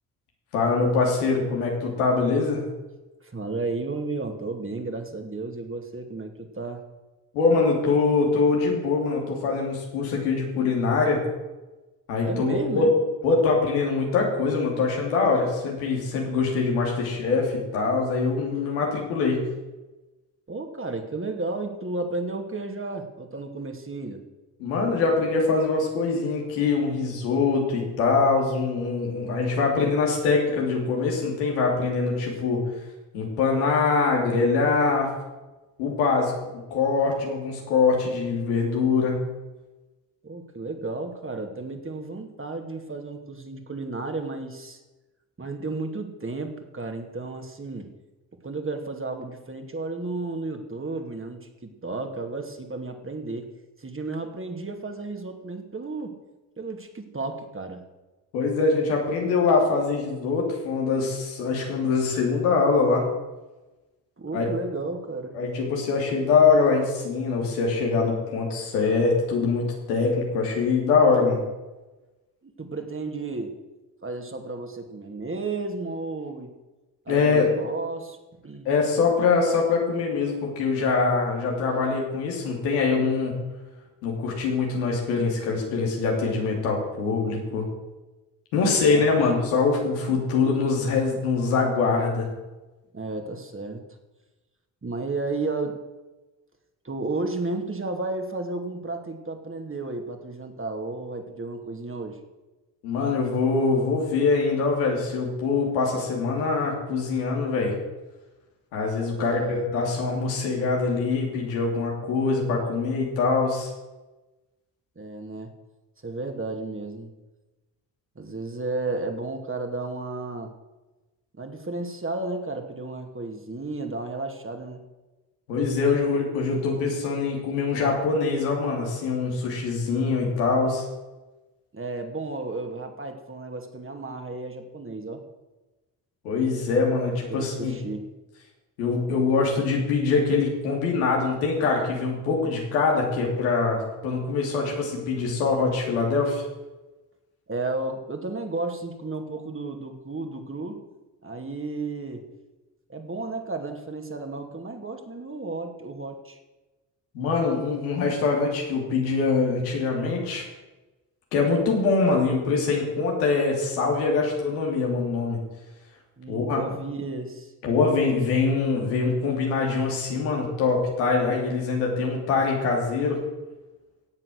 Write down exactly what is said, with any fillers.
Fala, meu parceiro, como é que tu tá, beleza? Fala aí, meu amigo. Tô bem, graças a Deus. E você, como é que tu tá? Pô, mano, eu tô, tô de boa, mano. Eu tô fazendo uns cursos aqui de culinária. Aí É tô, mesmo, é? pô, pô, tô aprendendo muita coisa, mano. Tô achando da hora. Sempre, sempre gostei de MasterChef e tal. Aí eu me matriculei. Pô, cara, que legal. E tu aprendeu o que já? Ou tá no comecinho ainda? Mano, já aprendi a fazer umas coisinhas aqui, um risoto e tal. Um, um- a gente vai aprendendo as técnicas de começo, não tem? Vai aprendendo, tipo, empanar, grelhar, o básico, o corte, alguns cortes de verdura. Pô, que legal, cara. Eu também tenho vontade de fazer um cursinho de culinária, mas, mas não tenho muito tempo, cara. Então, assim, quando eu quero fazer algo diferente, eu olho no, no YouTube, né, no TikTok, algo assim, pra me aprender. Esse dia mesmo eu aprendi a fazer risoto mesmo pelo, pelo TikTok, cara. Pois é, a gente aprendeu lá a fazer risoto, foi uma das, acho que uma das segunda aula lá. Pô, que Aí, legal, cara. aí tipo, você achei da hora lá ensina, você a chegar no ponto certo, tudo muito técnico, achei da hora, mano. Tu pretende fazer só para você comer mesmo ou abrir um É, negócio? é só pra, só pra comer mesmo, porque eu já, já trabalhei com isso, não tem? Aí eu não, não curti muito na experiência, aquela experiência de atendimento ao público. Não sei, né, mano? Só o, o futuro nos, res- nos aguarda. É, tá certo. Mas aí, ó, tu, hoje mesmo tu já vai fazer algum prato aí que tu aprendeu aí pra tu jantar, ou vai pedir alguma coisinha hoje? Mano, eu vou, vou ver ainda, ó, velho. Se eu pô, passo a semana cozinhando, velho. Às vezes o cara quer dar só uma mocegada ali, pedir alguma coisa pra comer e tal. É, né? Isso é verdade mesmo. Às vezes é, é bom o cara dar uma, uma diferenciada, né, cara? Pedir uma coisinha, dar uma relaxada, né? Pois é, hoje, eu- hoje eu tô pensando em comer um japonês, ó, mano. Assim, um sushizinho e tal. É bom, eu, eu- rapaz, tu falou um negócio que eu me amarro aí, é japonês, ó. Pois é, mano. Tipo Aquele assim, sushi. eu, eu gosto de pedir aquele combinado. Não tem, cara, que vem um pouco de cada, que é pra, pra não comer só, tipo assim, pedir só Hot Philadelphia. É, eu, eu também gosto assim, de comer um pouco do, do cru, do cru. Aí é bom, né, cara? Dá uma diferenciada, mas o que eu mais gosto mesmo é o hot, o hot. Mano, um, um restaurante que eu pedia antigamente. Que é muito bom, mano. E o preço aí em conta é Salve a Gastronomia, mano, o nome. Nunca Porra, vi esse. porra, vem, vem um, vem um combinadinho assim, mano, top, tá? Aí eles ainda tem um tare caseiro.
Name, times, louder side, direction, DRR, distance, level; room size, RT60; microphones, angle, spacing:
voice 1, 0.5-2.6 7.3-11.2 12.1-12.9 13.2-19.4 24.6-32.6 33.1-35.1 35.8-39.2 58.3-63.1 64.3-64.5 65.3-71.4 77.1-77.5 78.6-83.3 84.0-87.7 88.5-92.3 102.8-107.7 108.7-113.7 125.5-130.8 136.2-137.8 138.8-146.4 157.1-160.4 161.3-165.4 166.3-166.6 167.6-173.2, left 4 dB, 90° left, -1 dB, 3.0 m, -23 dB
voice 2, 3.2-6.8 12.3-13.0 20.5-24.2 40.2-44.8 45.4-47.9 48.4-53.5 53.8-56.2 56.6-57.8 64.2-65.4 72.4-73.6 74.0-76.5 77.1-78.2 78.4-78.7 88.6-89.1 92.9-93.8 94.8-95.8 96.8-102.2 109.2-109.7 115.0-115.5 116.0-117.1 118.2-120.5 121.4-124.8 131.7-135.2 137.3-138.1 147.5-150.8 151.2-152.3 152.9-156.4 166.2-167.5, right 3 dB, 30° right, 4 dB, 2.6 m, -33 dB
17.0 x 7.6 x 6.6 m, 1.1 s
hypercardioid pair, 50°, 45 cm